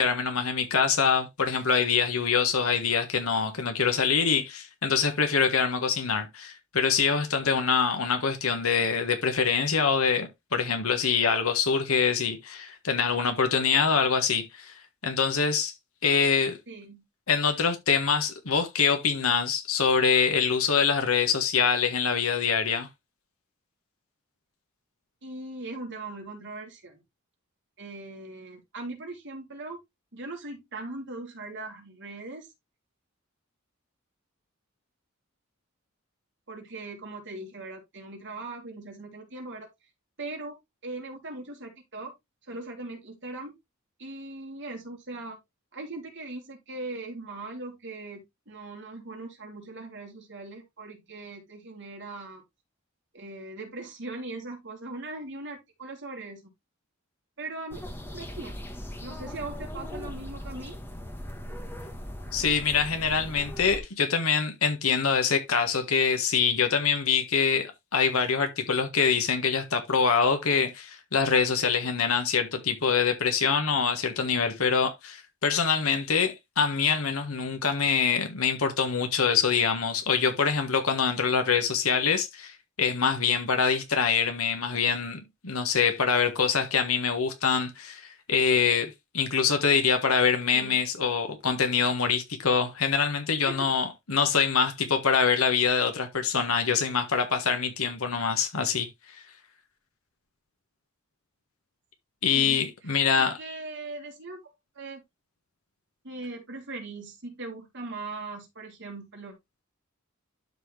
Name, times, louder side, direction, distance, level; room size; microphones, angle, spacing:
voice 1, 0.0-14.8 15.0-15.7 16.0-16.6 17.3-22.9 62.3-98.9 102.2-103.3, left 6 dB, 85° left, 1.4 m, -25 dB
voice 2, 16.7-17.0 25.2-27.0 27.8-29.8 30.1-32.5 36.5-39.7 40.2-40.6 40.8-42.1 42.5-43.5 44.0-45.4 45.7-52.4 53.1-56.5 57.4-57.8 58.1-58.6 59.0-60.8 90.5-90.8 93.4-93.7 102.3-104.5 104.7-105.0 106.0-109.3, right 2 dB, 60° right, 3.3 m, -40 dB
sound 1, 57.7-63.8, equal, 10° left, 1.3 m, -39 dB
12.0 x 4.2 x 3.3 m
head